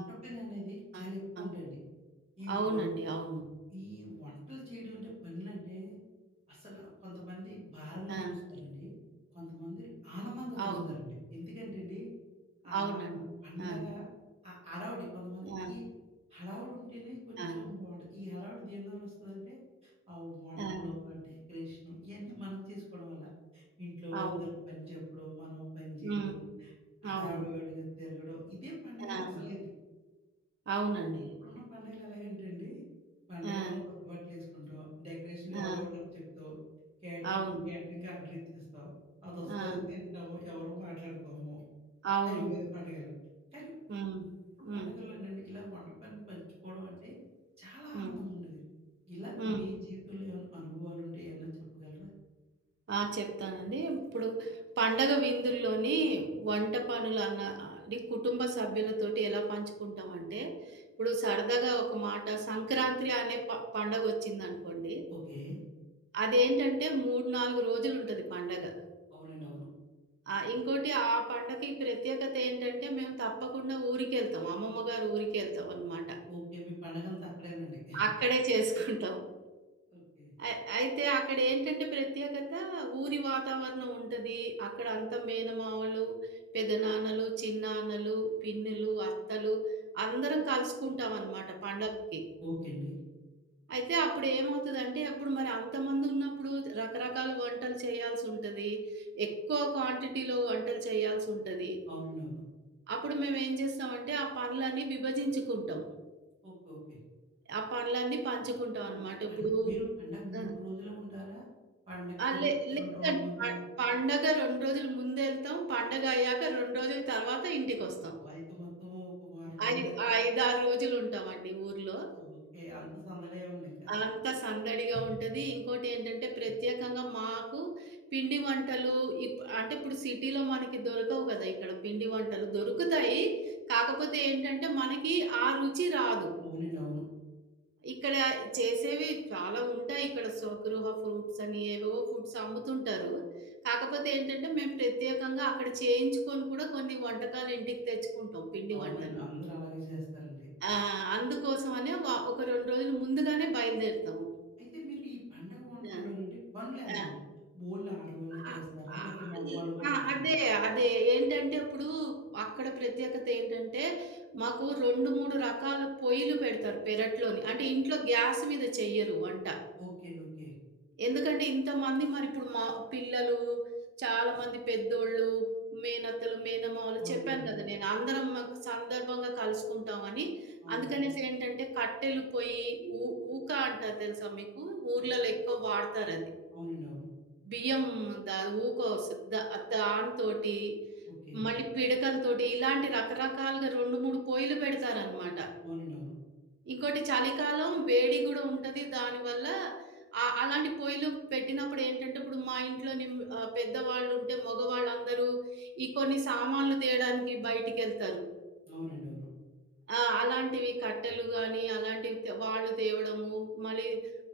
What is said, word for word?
వంట పననేది చాలా ఆ! ఎక్కువుంటాయండి. ఈ వం అవునండి. అవును. ఈ వంటలు చేయడం అంటే పనులంటే అసల కొంతమంది భారంగా ఆ! చూస్తారండి. కొంతమంది ఆనందంగా అవును. చూస్తారండి. ఎందుకంటే అండి ఆహ్, అవునండి. ఆ! పండగ ఆ హడావిడి ఆ! కొంతమందికి హడావిడి ఉంటేనే ఆ! కొంచెం బావుంటది. ఈ హడావిడి దేనివల్ల వస్తదంటే ఆ ఆ! వంటలు, ఆ డెకరేషను ఇయన్నీ మనం చేసుకోవడం వల్ల ఇంట్లో అవును. వాళ్ళందరికి పని చెప్పడం, మనం పని హ్మ్. చేయడం, అవును. హడావిడిగా తిరగడం ఇదే పండగ ఆ! అసలైంది. అవునండి. ఇప్పుడున్న పండుగలు ఎలాగంటే అండి, ఆ! పండగ రోజు కొత్త బట్టలేసుకుంటాం. డెకరేషన్ ఆ! ఎవరో ఒకళ్ళకి చెప్తాం. క్యాటరింగ్ అవును. క్యాటరింగ్‌కి ఆర్డర్ ఇచ్చేస్తాం. ఆ! అదొస్తది తింటాము. ఎవరో మాట్లాడుకోము. అవును. అయిపోయేది పండుగలు. కానీ హ్మ్. ఒకప్పుడు హ్మ్. పండుగల్లోనండి ఇలా వంట పని పంచుకోవడం అంటే చాలా హ్మ్. ఆనందంగా ఉండేదండి. ఇలా హ్మ్. మీ జీవితంలో ఏమైనా అనుభవాలుంటే ఏమన్నా చెప్పగలరా? ఆ! చెప్తానండి. ఇప్పుడు పండగ విందుల్లోని వంట పనులన్న అది కుటుంబ సభ్యులతోటి ఎలా పంచుకుంటామంటే, ఇప్పుడు సరదాగా ఒక మాట సంక్రాంతి అనే ప పండగొచ్చిందనుకోండి. ఓకే. అదేంటంటే మూడు, నాలుగు రోజులుంటది పండగ. అవునండి. అవును. ఆ! ఇంకోటి ఆ పండగకి ప్రత్యేకత ఏంటంటే, మేము తప్పకుండా ఊరికెళ్తాం. అమ్మమ్మ గారి ఊరికెళ్తాం అన్నమాట. ఓకే. మీ పండగంతా అక్కడేనండి. అక్కడే చేసుకుంటాం. ఓకే. అయి అయితే అక్కడేంటంటే ప్రత్యేకత ఊరి వాతావరణం ఉంటది. అక్కడ అంతా మేనమామలు, పెదనాన్నలు, చిన్నాన్నలు, పిన్నులు, అత్తలు అందరం కలుసుకుంటామనమాట పండగకి. ఓకే అండి. అయితే అప్పుడేమవుతదంటే, అప్పుడు మరి అంతమందున్నప్పుడు రకరకాల వంటలు చేయాల్సుంటది. ఎక్కువ క్వాంటిటీలో వంటలు చేయాల్సుంటది. అవునండి. అవును. అప్పుడు మేమేం చేస్తామంటే, ఆ పనులన్నీ విభజించుకుంటాం. ఓకే. ఓకే. ఆ పనులన్నీ పంచుకుంటాం అన్నమాట. అంటే ఇప్పుడు మీరు పండగ ఆ! మూడు రోజులు ఉంటారా? ఆ! పండగకి లే రెండు రోజుల లేదండి. ప ముందు పండగ రెండు రోజులు ముందెళ్తాం. పండగయ్యాక రెండు రోజుల తర్వాత ఇంటికొస్తాం. ఓహ్! అయితే మొత్తం ఒక వారం ఐదు రోజులు ఐదు, ఆరు రోజులుంటామండి ఊర్లో. ఓకే. అంత సందడే ఉండింక. అంత సందడిగా ఉంటది. ఇంకోటేంటంటే ప్రత్యేకంగా మాకు పిండి వంటలు ఇప్ అంటే ఇప్పుడు సిటీలో మనకి దొరకవు కదా! ఇక్కడ పిండి వంటలు దొరుకుతాయి. కాకపోతే ఏంటంటే మనకి ఆ రుచి రాదు. అవునండి. అవును. ఇక్కడ చేసేవి చాలా ఉంటాయి. ఇక్కడ స్వగృహ ఫ్రూట్స్ అని ఏవేవో ఫుడ్స్ అమ్ముతుంటారు. కాకపోతే ఏంటంటే, మేము ప్రత్యేకంగా అక్కడ చేయించుకొని కూడా కొన్ని వంటకాలు ఇంటికి తెచ్చుకుంటాం పిండి అవునండి. వంటలు. అందరూ అలాగే చేస్తారండి. ఆ! అందుకోసమనే వ ఒక రెండు రోజులు ముందుగానే బయలుదేరుతాము. అయితే మీరు ఈ పండగ ఆ! వంటల్లోనండి ఆ! పనులెంతండి? ఓన్లీ ఆడవాళ్ళే ఆ! చేస్తారా? ఆ! లేతే అది మగవాళ్ళు ఆ! కూడా అదే. చేస్తారా? అదే. ఏంటంటే ఇప్పుడు అక్కడ ప్రత్యేకత ఏంటంటే, మాకు రెండు, మూడు రకాల పొయ్యిలు పెడతారు పెరట్లోని. అంటే ఇంట్లో గ్యాస్ మీద చెయ్యరు వంట. ఓకే అండి. ఓకే. ఎందుకంటే ఇంతమంది మరిప్పుడు మా పిల్లలు, చాలామంది పెద్దోళ్ళు, మేనత్తలు, మేనమామలు అవునండి. చెప్పాను అవును. గదా! నేను అందరం మాకు సందర్భంగా కలుసుకుంటామని. అవునండి. అందుకనేసి ఏంటంటే కట్టెలు పొయ్యి, ఊ ఊక అంటారు తెలుసా మీకు? ఊర్లలో ఎక్కువ వాడతారది. అవునండి. అవును. బియ్యం ద ఊకోస్ ద దానితోటి, ఓకే. మళ్ళీ పిడకలతోటి ఇలాంటి రకరకాలుగా రెండు, మూడు పొయ్యిలు పెడతారనమాట. అవునండి. అవును. ఇంకోటి చలికాలం వేడి గూడా ఉంటది. దానివల్ల ఆహ్, అలాంటి పొయ్యిలు పెట్టినప్పుడు ఏంటంటే, ఇప్పుడు మా ఇంట్లోని ఆహ్, పెద్దవాళ్ళుంటే మగవాళ్ళందరూ ఈ కొన్ని సామాన్లు తేడానికి బయటికెళ్తారు. అవునండి. అవును. ఆ! అలాంటివి కట్టెలు గాని, అలాంటివి తే వాళ్ళు తేవడము, మళ్ళీ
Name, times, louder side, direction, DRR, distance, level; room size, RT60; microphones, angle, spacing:
voice 1, 0.0-1.8 2.4-2.8 3.7-6.0 6.5-8.9 9.3-12.1 12.6-13.0 13.4-14.0 14.4-15.9 16.3-26.7 27.0-29.7 31.4-32.8 33.3-36.6 37.0-38.9 39.2-41.6 42.2-43.1 43.5-43.7 44.7-47.2 47.6-48.6 49.1-51.5 51.7-52.1 65.1-65.6 69.1-69.6 76.2-78.0 79.9-80.3 92.4-93.0 101.9-102.4 106.4-107.0 108.9-111.4 111.9-113.6 118.2-119.9 122.1-123.9 136.4-137.0 148.7-150.5 154.6-157.2 157.5-159.9 169.8-170.5 177.0-177.5 180.6-180.9 186.5-187.1 191.1-191.4 195.6-196.1 208.7-209.3, equal, 30° right, -6 dB, 1.4 m, -43 dB
voice 2, 2.5-3.5 8.1-8.4 10.6-11.0 12.7-13.3 13.6-13.8 15.4-15.7 17.4-17.7 20.6-20.9 24.1-24.4 26.0-26.4 27.0-27.5 29.0-29.4 30.7-31.3 33.4-33.8 35.5-35.8 37.2-37.7 39.5-39.9 42.0-42.5 43.9-44.3 44.6-45.0 47.9-48.2 49.4-49.7 52.9-65.0 66.1-68.8 70.3-76.2 77.9-79.3 80.4-86.3 86.5-89.7 89.9-92.3 93.7-101.8 102.9-105.9 107.5-109.8 110.3-110.6 112.2-118.2 119.6-122.1 123.9-136.4 137.8-143.2 143.6-149.1 150.6-154.3 155.8-156.1 156.9-157.1 158.3-158.6 158.9-169.7 171.0-173.7 174.0-180.3 180.7-186.3 187.5-190.8 191.3-195.6 196.7-199.8 200.1-208.2 209.9-214.1, right 3 dB, 50° right, 7 dB, 0.4 m, -32 dB
5.2 x 2.5 x 2.6 m, 1.2 s
head